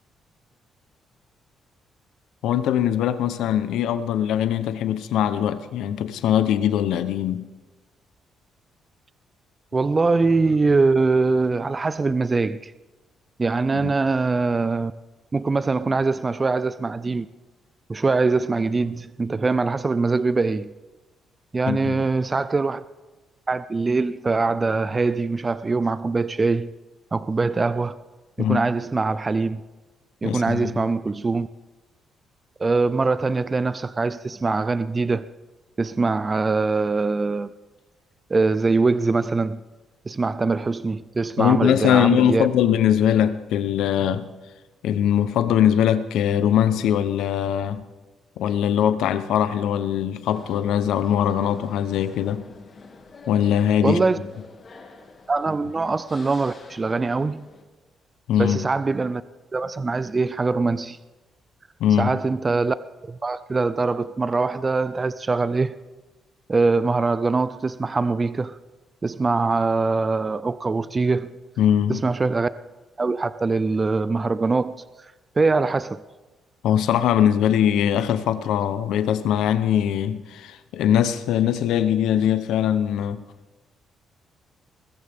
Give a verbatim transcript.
هو انت بالنسبة لك مثلا ايه افضل الاغاني اللي انت تحب تسمعها دلوقتي؟ يعني انت بتسمع دلوقتي جديد ولا قديم؟ والله، آه، على حسب المزاج. يعني انا ممكن مثلا اكون عايز اسمع شويه، عايز اسمع قديم، وشويه عايز اسمع جديد. انت فاهم؟ على حسب المزاج بيبقى ايه. يعني مم. آه، ساعات كده الواحد قاعد بالليل فقعده هادي ومش عارف ايه، ومع كوبايه شاي او كوبايه قهوه، يكون عايز مم. يسمع عبد الحليم، يا يكون عايز يسمع سلام. ام كلثوم. آه، مره تانية تلاقي نفسك عايز تسمع اغاني جديده، تسمع آه، آه، زي ويجز مثلا، تسمع تامر حسني، طب تسمع انت عمرو مثلا النوع عمرو دياب. المفضل بالنسبة لك ال- المفضل بالنسبة لك رومانسي ولا ولا اللي هو بتاع الفرح اللي هو الخبط والرزع والمهرجانات وحاجات زي كده، ولا هادي والله، شوية؟ انا من النوع اصلا اللي هو ما بحبش الاغاني قوي. بس مم. ساعات بيبقى المزاج ده مثلا عايز ايه، حاجه رومانسي. ساعات مم. انت لا، بعد كده ضربت مره واحده انت عايز تشغل ايه، آه، مهرجانات، وتسمع حمو بيكا، تسمع آه، اوكا وورتيجا، تسمع مم. شويه اغاني قوي حتى للمهرجانات. فهي على حسب. هو الصراحة بالنسبة لي آخر فترة بقيت أسمع يعني الناس الناس اللي هي الجديدة ديت فعلا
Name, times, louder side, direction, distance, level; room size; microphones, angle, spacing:
voice 1, 2.4-7.4 13.7-13.9 21.7-22.0 28.4-28.6 30.2-30.7 41.4-44.2 44.8-47.8 48.4-52.4 53.3-54.0 58.3-58.6 61.8-62.1 71.6-72.0 76.6-83.2, left 10 dB, 85° left, 0.9 m, -21 dB
voice 2, 9.7-12.7 13.4-14.9 15.3-17.3 17.9-20.7 21.5-22.8 23.5-26.7 27.1-28.0 28.4-29.6 30.2-31.5 32.6-35.3 35.8-37.5 38.3-39.6 40.1-42.5 53.8-54.2 55.3-57.4 58.4-59.2 59.5-61.0 62.0-62.8 63.1-65.8 66.5-68.6 69.0-71.3 71.9-72.5 73.0-74.8 75.4-76.0, right 3 dB, 30° right, 0.5 m, -23 dB
sound 1, 50.2-57.6, left 3 dB, 45° left, 2.3 m, -46 dB
21.0 x 14.5 x 3.6 m
cardioid pair, 90°, 0 cm